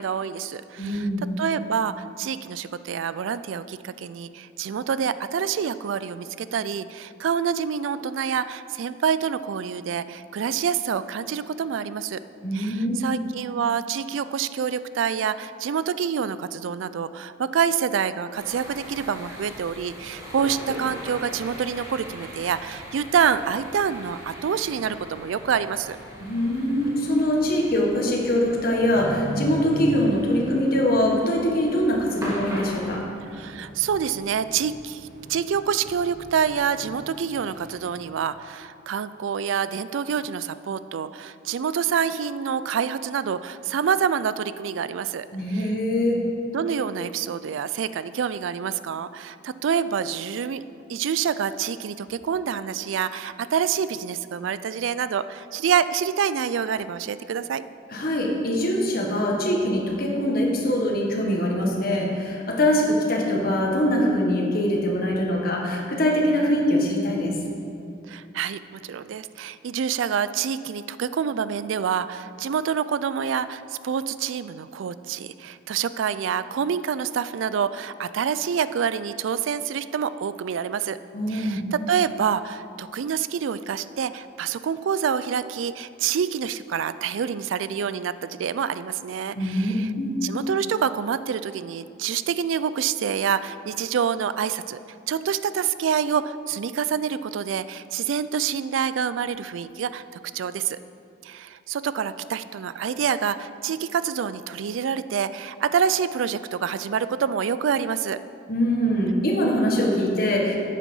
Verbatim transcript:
が多いです。うーん。例えば、地域の仕事やボランティアをきっかけに、地元で新しい役割を見つけたり、顔なじみの大人や先輩との交流で暮らしやすさを感じることもあります。うー最ん。近は地域おこし協力隊や地元企業の活動など、若い世代が活躍できる場も増えており、こうした環境が地元に残る決め手や U ターン、I ターンの後押しになることもよくあります。うーん、その地域おこし協力隊や地元企業の取り組みでは、具体的にどんな活動が多いんでしょうか？そうですね。地域、地域おこし協力隊や地元企業の活動には、観光や伝統行事のサポート、地元産品の開発など、様々な取り組みがあります。へえ。どのようなエピソードや成果に興味がありますか？例えば、住民移住者が地域に溶け込んだ話や、新しいビジネスが生まれた事例など、知り合い知りたい内容があれば教えてください。はい、移住者が地域に溶け込んだエピソードに興味がありますね。新しく来た人がどんな風に受け入れてもらえるのか、具体的な雰囲気を知りたいです。はい、もちろんです。移住者が地域に溶け込む場面では、地元の子どもやスポーツチームのコーチ、図書館や公民館のスタッフなど、新しい役割に挑戦する人も多く見られます。うん。例えば、得意なスキルを活かしてパソコン講座を開き、地域の人から頼りにされるようになった事例もありますね。うー地ん。元の人が困っている時に自主的に動く姿勢や日常の挨拶、ちょっとした助け合いを積み重ねることで自然と信頼が生まれる雰囲気が特徴です。外から来た人のアイデアが地域活動に取り入れられて、新しいプロジェクトが始まることもよくあります。うん、今の話を聞いて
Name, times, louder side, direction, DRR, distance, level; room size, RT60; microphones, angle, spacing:
voice 1, 0.0-1.1 1.4-12.2 12.5-26.0 33.2-45.7 46.5-50.6 50.9-57.6 68.1-81.0 81.3-89.9 90.2-94.8 95.1-100.0 100.3-100.8 101.2-108.2, right 7 dB, 80° right, 15 dB, 0.4 m, -27 dB
voice 2, 0.8-1.3 12.4-13.0 26.2-33.0 45.3-46.2 57.9-67.3 81.1-81.7 89.4-90.2 108.5-110.6, equal, 50° left, -1 dB, 1.5 m, -23 dB
sound 1, 18.3-33.0, equal, 15° right, 2.1 m, -41 dB
sound 2, 26.3-38.0, equal, 45° right, 1.2 m, -39 dB
9.4 x 7.4 x 5.5 m, 2.5 s
head